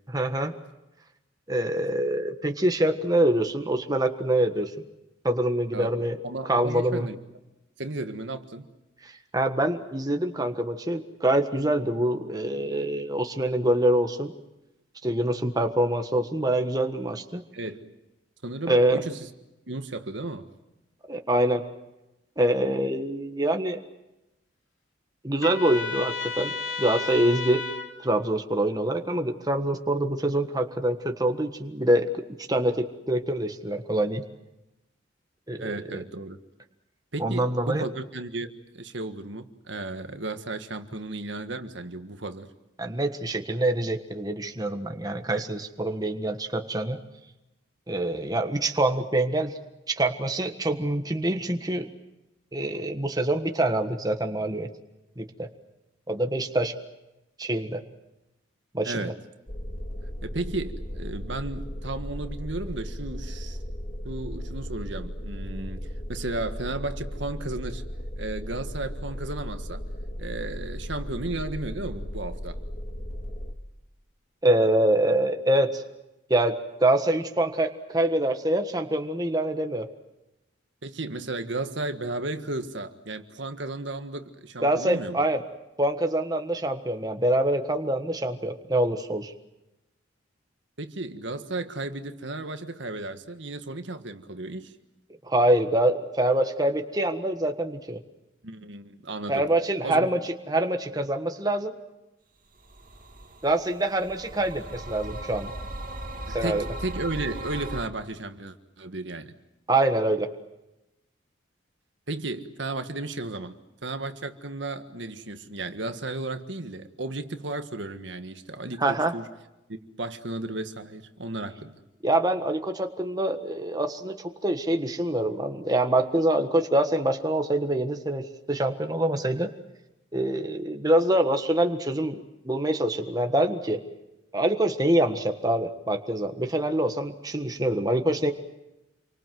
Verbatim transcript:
Hı hı. Ee, peki şey hakkında ne diyorsun? Osimhen hakkında ne diyorsun? Kalır mı, Ee, gider mi, ona ona kalmalı mı? geçmedim. Sen izledin mi? Ne yaptın? Ha, ben izledim kanka maçı. Gayet güzeldi bu. E, Osimhen'in golleri olsun. İşte Yunus'un performansı olsun. Bayağı güzel bir maçtı. Evet. Sanırım üç E, asist Yunus yaptı değil mi? aynen. E, yani güzel bir oyundu hakikaten. Galatasaray ezdi Trabzonspor oyun olarak ama Trabzonspor da bu sezon hakikaten kötü olduğu için bir de üç tane teknik direktör değiştirdiler. Kolay değil. Evet, evet, E, doğru. ondan Peki bu dolayı pazar sence şey olur mu? Ee, Galatasaray şampiyonluğunu ilan eder mi sence bu pazar? yani net bir şekilde edecektir diye düşünüyorum ben. Yani Kayserispor'un bir engel çıkartacağını. Ee, ya üç puanlık bir engel çıkartması çok mümkün değil çünkü e, bu sezon bir tane aldık zaten mağlubiyet ligde. O da Beşiktaş şeyinde, başında. Evet. E peki e, ben tam onu bilmiyorum da şu, şu şunu soracağım. Hmm, mesela Fenerbahçe puan kazanır. E, Galatasaray puan kazanamazsa e, şampiyonluğu ilan edemiyor değil mi bu, bu hafta? Ee, evet. Yani Galatasaray üç puan kay- kaybederse eğer şampiyonluğunu ilan edemiyor. Peki mesela Galatasaray beraber kalırsa yani puan kazandığı anda şampiyon Galatasaray olmuyor mu? aynen puan kazandığı anda şampiyon. Yani berabere kaldığı anda şampiyon. Ne olursa olsun. Peki Galatasaray kaybedip Fenerbahçe de kaybederse yine son iki haftaya mı kalıyor iş? Hayır. Gal- Fenerbahçe kaybettiği anda zaten bitiyor. Hmm, anladım. Fenerbahçe'nin O her zaman maçı her maçı kazanması lazım. Galatasaray'ın da her maçı kaybetmesi lazım şu an senaryoda. tek tek öyle öyle Fenerbahçe şampiyon olabilir yani. Aynen öyle. Peki Fenerbahçe demişken o zaman. Fenerbahçe hakkında ne düşünüyorsun? Yani Galatasaraylı olarak değil de objektif olarak soruyorum yani işte Ali Koç'tur, Haha. başkanıdır vesaire onlar hakkında. Ya ben Ali Koç hakkında e, aslında çok da şey düşünmüyorum ben. Yani baktığın zaman Ali Koç Galatasaray'ın başkanı olsaydı ve yedi sene üst üste şampiyon olamasaydı e, biraz daha rasyonel bir çözüm bulmaya çalışırdım. Yani derdim ki Ali Koç neyi yanlış yaptı abi baktığın zaman. Bir Fenerli olsam şunu düşünürdüm. Ali Koç ne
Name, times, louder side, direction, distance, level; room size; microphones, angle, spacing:
voice 1, 0.1-0.5 1.5-4.7 5.2-6.2 6.4-7.1 9.0-14.3 15.0-17.4 18.6-19.0 21.1-21.6 22.4-23.8 25.2-27.6 28.0-32.1 32.5-34.2 35.5-35.8 37.2-37.8 42.8-47.0 47.9-49.5 49.9-51.9 52.5-54.7 55.2-55.5 56.1-56.7 57.4-57.8 58.7-59.1 74.4-75.8 76.3-76.5 76.8-79.9 84.6-85.4 85.8-89.3 95.2-98.0 99.3-101.7 103.4-105.5 106.3-106.6 109.7-110.3 118.8-119.1 122.0-128.2 128.5-129.5 130.1-133.8 134.3-138.3, right 1 dB, 20° right, 1.5 m, -25 dB
voice 2, 6.2-7.2 7.8-8.7 17.5-17.9 18.4-19.3 19.7-20.4 35.6-36.4 37.1-38.5 38.7-42.5 45.3-45.4 58.8-59.1 60.2-63.6 64.0-67.8 68.2-69.8 70.2-72.6 80.8-85.2 90.8-94.7 98.4-99.5 99.8-100.1 106.3-109.4 112.1-113.6 113.8-119.3 119.7-121.8, right 2 dB, 65° right, 1.6 m, -34 dB
Trumpet, 25.4-27.9, left 4 dB, 80° left, 3.3 m, -32 dB
sound 1, 59.5-73.5, equal, 35° left, 2.2 m, -36 dB
sound 2, 102.6-107.9, right 1 dB, 45° right, 2.4 m, -38 dB
29.0 x 24.0 x 7.8 m
head